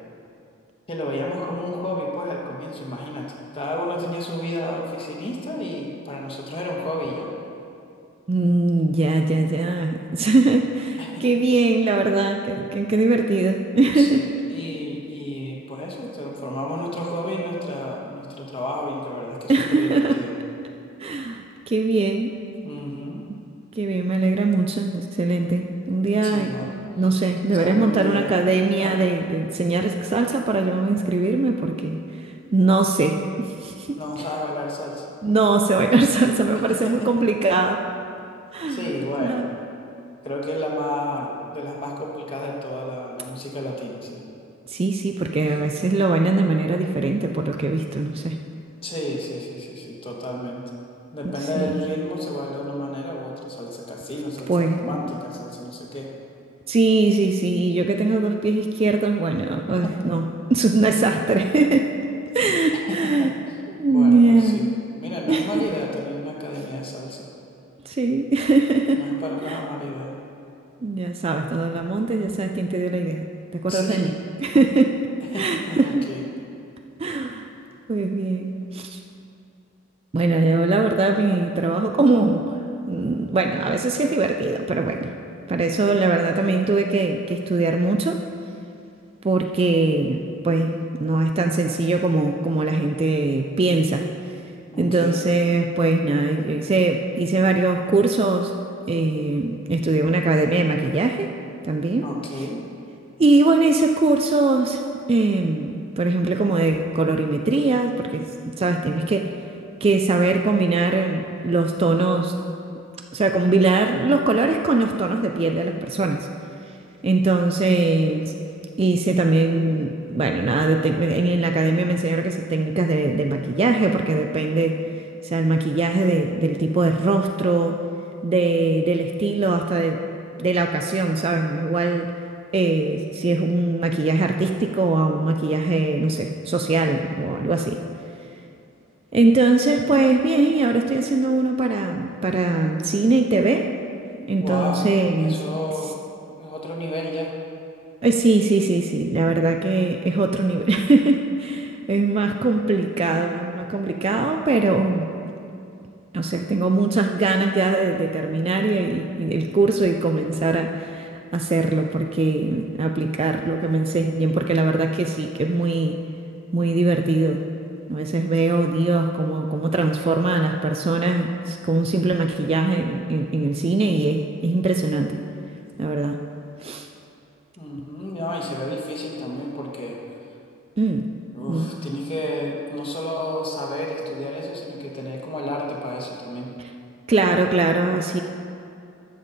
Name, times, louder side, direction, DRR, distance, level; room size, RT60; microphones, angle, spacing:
voice 1, 0.9-3.3 3.5-7.3 11.0-11.3 13.9-20.3 22.6-23.3 26.2-26.8 27.5-28.3 28.8-29.0 33.9-35.1 36.7-37.0 38.7-39.5 40.2-44.2 48.8-50.6 51.1-56.1 59.8-59.9 62.7-63.3 63.9-64.6 65.0-67.3 68.9-70.1 73.7-74.1 75.3-76.3 94.7-95.2 102.0-102.6 144.3-144.8 145.2-145.9 146.4-147.3 177.6-180.0 181.3-186.5, left 1 dB, 25° left, -1 dB, 1.3 m, -31 dB
voice 2, 8.3-14.2 19.5-20.2 21.0-22.3 23.8-34.0 35.2-37.8 38.5-38.9 39.2-39.5 44.7-48.4 51.2-51.8 54.5-54.8 56.7-60.2 60.5-61.9 62.3-63.3 63.7-64.7 65.3-65.6 67.9-69.1 69.4-69.6 70.8-73.2 73.6-74.1 74.4-75.1 75.3-76.0 77.0-77.5 77.9-79.0 80.1-82.6 82.9-85.1 85.5-88.2 89.2-94.1 94.8-98.5 98.9-101.3 101.7-102.1 103.2-104.8 105.1-108.2 108.6-109.3 109.8-112.3 113.1-116.3 117.0-118.3 118.8-124.8 125.2-127.8 128.2-130.0 130.4-132.1 132.5-137.8 139.1-143.7 144.3-145.4 148.0-155.0 156.1-165.9 166.5-167.4 167.9-175.2 175.8-176.2 176.6-176.9 180.8-181.1 181.5-181.7 187.1-188.2, right 3 dB, 30° right, 5 dB, 0.3 m, -21 dB
12.5 x 7.2 x 4.1 m, 2.5 s
head